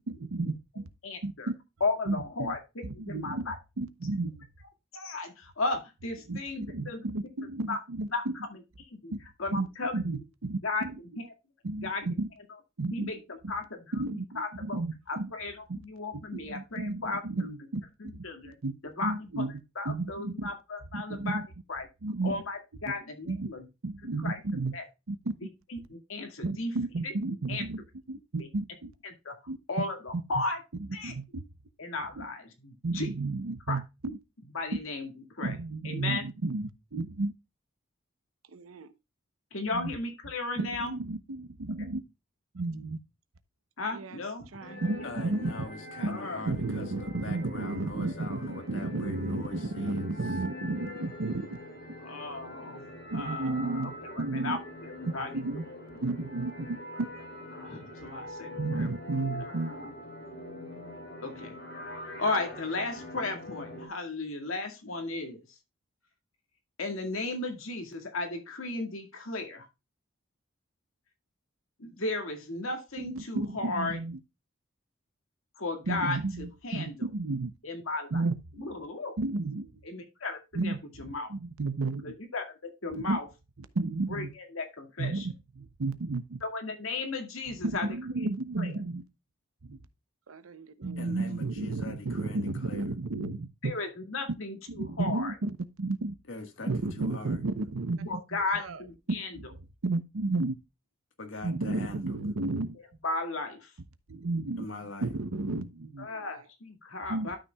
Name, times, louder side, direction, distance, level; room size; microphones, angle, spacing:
voice 1, 0.1-0.9 1.2-1.3 2.1-2.6 2.8-4.5 6.3-6.4 6.7-8.3 9.1-9.2 9.5-9.7 9.9-10.6 10.8-11.0 11.6-12.3 12.8-13.1 13.9-15.3 15.7-15.8 16.1-18.7 19.0-20.5 20.9-21.4 22.0-22.4 23.3-23.5 23.8-24.7 25.1-25.2 26.4-27.8 28.1-28.9 29.5-29.6 30.1-30.2 31.0-31.4 32.2-32.3 32.8-34.2 35.4-37.3 38.5-38.9 39.7-39.9 40.6-42.0 42.5-43.0 43.9-44.2 44.5-45.5 46.0-46.2 46.4-51.6 53.1-54.6 55.1-55.6 56.0-57.1 58.6-59.7 73.0-74.2 75.9-77.5 78.1-78.7 79.2-79.8 80.5-82.1 82.9-83.2 83.7-84.3 85.0-86.4 87.6-89.0 89.6-89.8 90.3-93.7 94.7-96.1 96.7-98.8 99.1-99.5 99.8-100.6 101.4-102.8 104.1-104.7 105.0-106.4 107.1-107.3, right 2 dB, 85° right, 0.8 m, -33 dB
voice 2, 1.0-1.5 1.8-2.6 2.9-3.6 4.9-7.0 7.7-7.8 8.1-8.2 9.0-9.1 9.4-10.0 10.6-10.8 11.2-11.3 11.8-12.0 12.9-13.9 14.4-14.8 15.1-17.2 18.0-18.5 19.0-19.4 19.8-21.4 21.7-21.9 22.2-23.7 24.2-24.4 24.7-24.9 25.4-26.7 27.0-27.1 27.5-27.6 29.0-29.4 29.7-30.6 30.9-31.1 31.8-33.1 33.7-33.8 34.5-35.1 35.4-35.6 35.8-36.2 39.5-40.9 43.8-44.5 45.0-45.1 46.1-46.4 52.0-52.9 53.1-55.4 57.5-58.9 59.4-59.9 61.2-61.6 62.2-65.5 66.8-69.7 71.8-74.0 75.6-77.1 77.6-78.2 78.6-79.2 79.8-81.3 82.0-83.3 84.1-85.3 86.4-87.9 88.2-88.3 88.6-88.7 93.6-95.3 98.0-99.4 103.0-103.7 106.0-107.4, left 3 dB, 80° left, 2.0 m, -35 dB
sound 1, 44.6-63.9, left 1 dB, 50° left, 2.7 m, -43 dB
voice 3, 45.0-50.1 91.0-92.9 96.2-97.4 101.2-102.2 104.6-105.1, left 2 dB, 65° left, 1.5 m, -42 dB
12.5 x 5.9 x 2.3 m
head